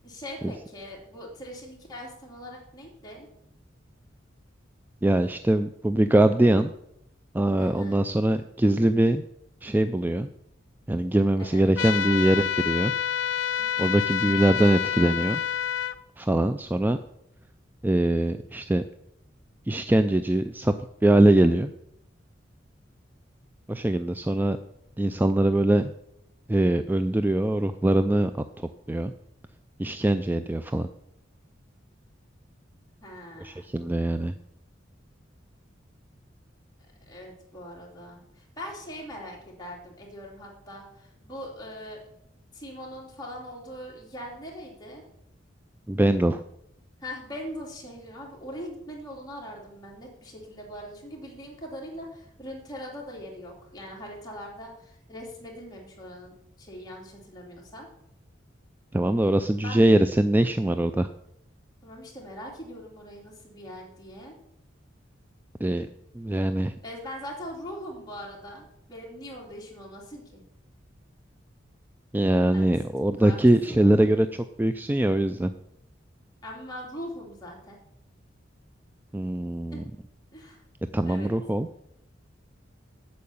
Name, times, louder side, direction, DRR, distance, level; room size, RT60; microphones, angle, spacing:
voice 1, 0.0-3.3 7.6-8.0 11.4-12.2 13.6-13.9 33.0-33.7 37.1-42.0 42.5-45.0 47.0-57.9 59.6-59.9 61.8-64.3 66.8-70.4 72.5-72.7 73.2-73.4 73.7-74.1 76.4-77.8 79.7-79.8 80.3-80.6 81.0-81.3, equal, 20° left, -3 dB, 3.1 m, -41 dB
voice 2, 5.0-6.7 7.3-9.2 9.6-10.3 10.9-12.9 13.8-15.4 16.2-17.0 17.8-18.8 19.7-20.7 21.0-21.7 23.7-24.6 25.0-25.9 26.5-28.3 28.6-29.1 29.8-30.9 33.4-34.3 45.9-46.4 58.9-61.1 65.6-65.9 66.1-66.8 72.1-75.5 79.1-79.8 80.9-81.7, right 1 dB, 10° right, 9 dB, 0.3 m, -22 dB
sound 1, 11.8-15.9, left 9 dB, 75° left, 0.6 m, -28 dB
8.6 x 7.6 x 7.0 m, 0.76 s
head